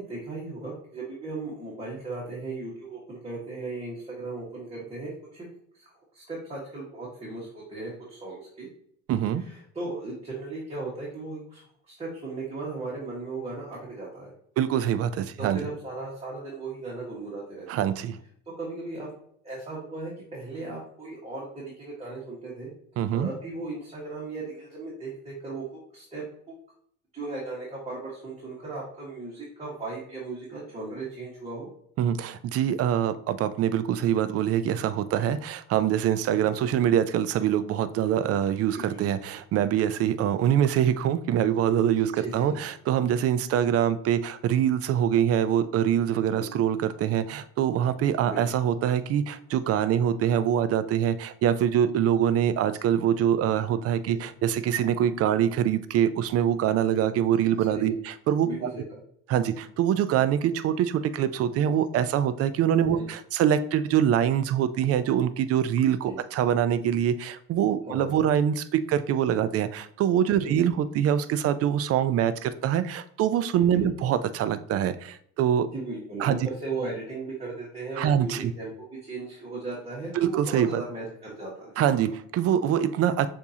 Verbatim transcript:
देखा ही होगा कि जभी भी हम मोबाइल चलाते हैं, यूट्यूब ओपन करते हैं या इंस्टाग्राम ओपन करते हैं, कुछ स्टेप्स आजकल बहुत फेमस होते हैं कुछ सॉन्ग्स के। हुँ, हुँ। तो जनरली क्या होता है कि वो स्टेप सुनने के बाद हमारे मन में वो गाना अटक जाता है। बिल्कुल सही बात है जी। तो हाँ फिर जी। हम सारा सारा दिन वही गाना गुनगुनाते रहते हाँ हैं। जी। तो कभी-कभी आप ऐसा हुआ है कि पहले आप कोई और तरीके के गाने सुनते थे हुँ, और हुँ। अभी वो इंस्टाग्राम या रील्स में देख-देख कर वो हुक, स्टेप हुक जो है गाने का बार-बार सुन-सुन कर आपका म्यूज़िक का वाइब या म्यूज़िक का जॉनर चेंज हुआ हो? हुँ, हुँ। जी अ, अब आपने बिल्कुल सही बात बोली है कि ऐसा होता है। हम जैसे इंस्टाग्राम, सोशल मीडिया आजकल सभी लोग बहुत ज़्यादा अ, यूज़ करते हैं। मैं भी ऐसे ही अ, उन्हीं में से एक हूँ कि मैं भी बहुत ज़्यादा यूज़ जी, करता हूँ। जी। तो हम जैसे इंस्टाग्राम पे रील्स हो गई हैं, वो रील्स वगैरह स्क्रॉल करते हैं, तो वहाँ पे अ, हुँ, ऐसा होता है कि जो गाने होते हैं वो आ जाते हैं या फिर जो लोगों ने आजकल वो जो अ, होता है कि जैसे किसी ने कोई गाड़ी खरीद के उसमें वो गाना लगा के वो रील बना दी। सही। पर वो बिल्कुल सही कहा। हाँ जी, तो वो जो गाने के छोटे-छोटे क्लिप्स होते हैं, वो ऐसा होता है कि उन्होंने वो जी। सेलेक्टेड जो लाइन्स होती हैं, जो उनकी जो रील को जी। अच्छा बनाने के लिए, वो हाँ, मतलब हाँ। वो लाइन्स पिक करके वो लगाते हैं। तो वो जो रील जी। होती है, उसके साथ जो वो सॉन्ग मैच करता है, तो वो सुनने में जी। बहुत अच्छा लगता है। तो जी, बिल्कुल। हाँ जी। ऊपर से वो एडिटिंग भी कर देते हैं, वो हाँ म्यूज़िक जी, टेम्पो भी चेंज हो जाता है, तो वो बिल्कुल बहुत सही बात। ज़्यादा मैच कर जाता है। हाँ जी, कि वो वो इतना अ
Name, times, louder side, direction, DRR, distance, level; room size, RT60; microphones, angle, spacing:
voice 1, 0.0-5.5 5.7-5.8 6.1-8.7 9.4-11.6 12.0-14.3 15.4-17.9 18.6-19.1 19.4-22.7 23.1-26.2 27.1-31.7 38.7-39.0 42.1-42.6 46.3-46.5 48.3-48.4 54.2-54.3 57.7-57.9 58.4-59.0 62.8-63.1 66.0-66.2 67.9-68.3 70.4-70.5 73.6-73.9 75.7-81.7, right 3 dB, 20° right, -6 dB, 1.4 m, -37 dB
voice 2, 9.1-9.4 14.6-15.6 17.7-18.2 23.0-23.3 32.0-58.5 59.3-75.7 76.2-76.4 78.0-78.5 80.2-80.8 81.8-83.3, right 9 dB, 45° right, 12 dB, 0.4 m, -24 dB
6.9 x 2.7 x 2.8 m, 0.65 s
cardioid pair, 115°, 33 cm